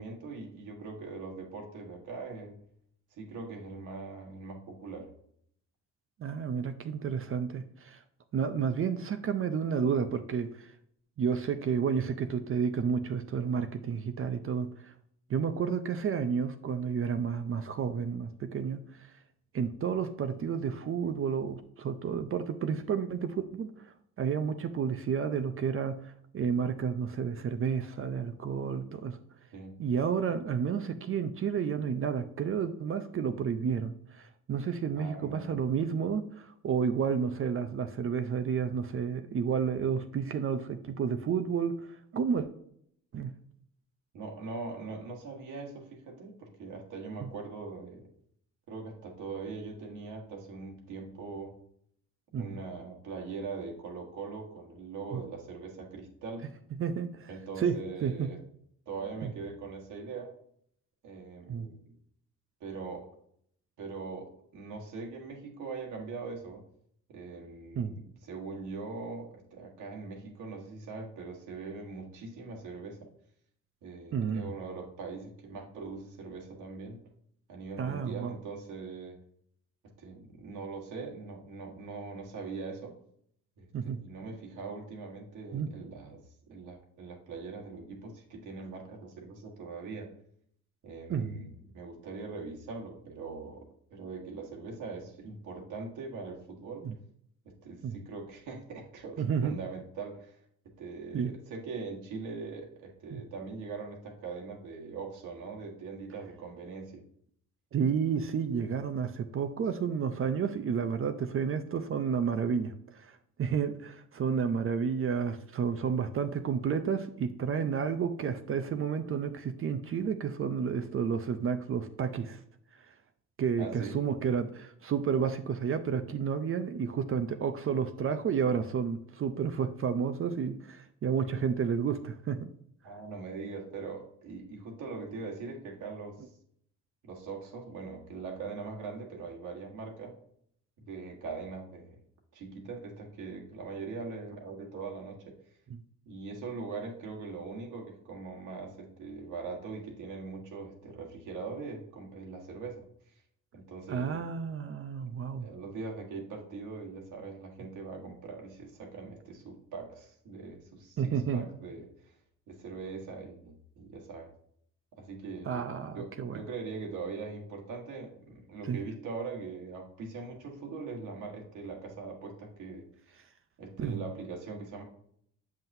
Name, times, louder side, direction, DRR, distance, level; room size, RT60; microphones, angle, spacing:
voice 1, 0.0-2.6 3.1-5.1 29.5-29.7 34.9-35.6 44.1-48.1 48.7-51.6 52.4-56.5 57.3-58.4 58.9-60.3 61.0-61.9 62.6-63.1 63.8-66.6 67.1-73.1 73.8-77.0 77.5-79.2 80.0-83.0 83.6-86.2 86.5-90.1 90.8-96.9 97.4-100.4 100.8-107.0 123.6-124.0 132.8-136.3 137.0-140.1 140.8-142.0 142.3-145.4 146.1-152.9 153.5-154.3 155.0-155.1 155.4-162.1 162.5-164.3 164.9-165.6 165.9-173.2 173.6-174.8, right 4 dB, 85° right, 0 dB, 1.6 m, -41 dB
voice 2, 6.2-8.0 8.3-10.7 11.2-14.9 15.3-19.1 19.5-29.2 29.8-41.8 42.1-42.5 43.1-43.3 47.2-47.3 52.3-52.6 55.1-55.2 56.8-57.3 57.6-57.8 58.0-58.3 59.2-59.3 61.5-61.7 67.8-67.9 74.1-74.5 77.8-78.4 83.7-84.0 85.5-85.7 91.1-91.4 96.8-96.9 97.8-98.0 99.2-99.5 101.1-101.3 103.1-103.2 107.7-122.4 123.4-132.5 145.7-145.8 153.9-155.5 161.0-161.5 165.5-166.4 168.7-168.8 173.8-174.0, right 7 dB, 45° right, 8 dB, 0.6 m, -31 dB
7.4 x 5.8 x 2.7 m, 0.67 s
cardioid pair, 90°, 30 cm